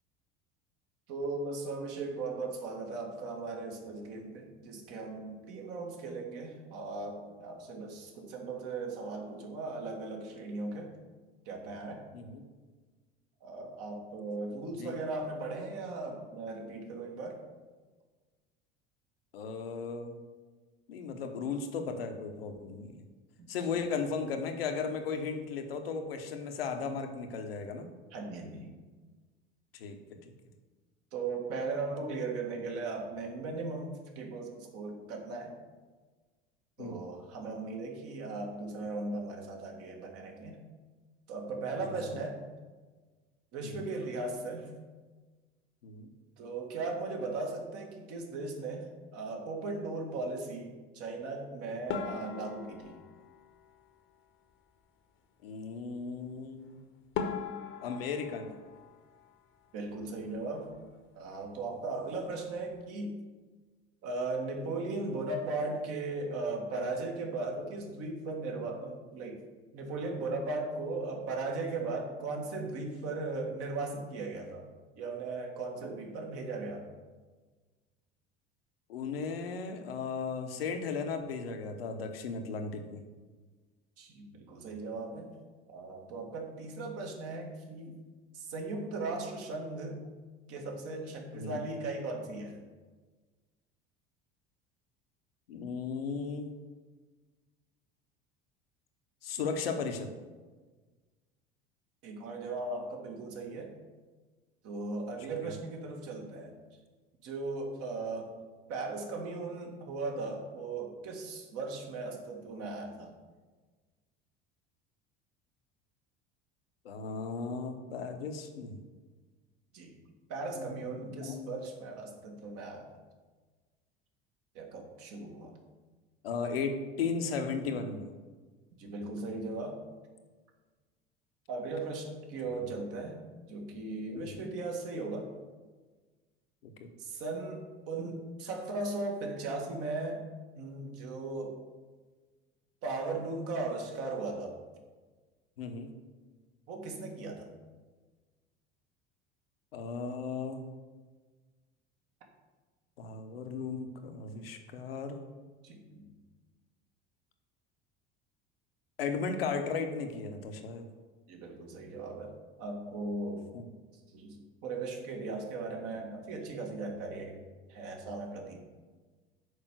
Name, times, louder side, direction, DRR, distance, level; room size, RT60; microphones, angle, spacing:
voice 1, 1.1-10.9 11.5-12.1 13.4-17.4 23.4-23.8 28.1-28.8 31.1-35.6 36.8-40.6 41.3-42.4 43.5-44.7 46.4-53.0 59.7-60.7 61.1-63.1 64.0-69.4 69.7-74.6 75.0-77.0 84.0-85.3 85.7-88.0 88.3-90.0 90.5-92.6 102.0-103.7 104.6-106.5 107.2-108.3 108.7-113.1 119.7-119.9 120.3-122.9 124.6-125.5 128.8-129.8 131.5-133.2 133.5-135.3 137.0-140.3 140.6-141.6 142.8-144.6 146.7-147.5 155.6-156.1 161.3-162.3 162.6-163.5 164.1-167.4 167.7-168.6, right 3 dB, 50° right, 1 dB, 1.8 m, -37 dB
voice 2, 12.1-12.4 14.7-14.9 19.3-20.2 20.9-23.0 23.5-27.9 29.7-30.2 36.8-37.0 41.9-42.2 43.6-43.9 45.8-46.1 55.4-56.8 57.8-58.5 78.9-83.0 91.3-91.6 95.5-96.5 99.2-100.1 105.2-105.5 116.8-118.8 120.5-121.5 126.2-128.1 132.6-132.7 134.2-134.4 136.6-136.9 145.6-145.9 149.7-150.6 153.0-155.3 159.0-160.9 163.5-163.7, left 5 dB, 70° left, 6 dB, 1.0 m, -36 dB
sound 1, 51.9-54.4 56.6-56.7 57.1-59.9 60.2-61.0 61.3-61.5 61.8-61.9 62.5-62.8, left 6 dB, 40° left, 1.0 m, -41 dB
6.3 x 5.3 x 6.8 m, 1.3 s
figure-of-eight pair, 65°, 31 cm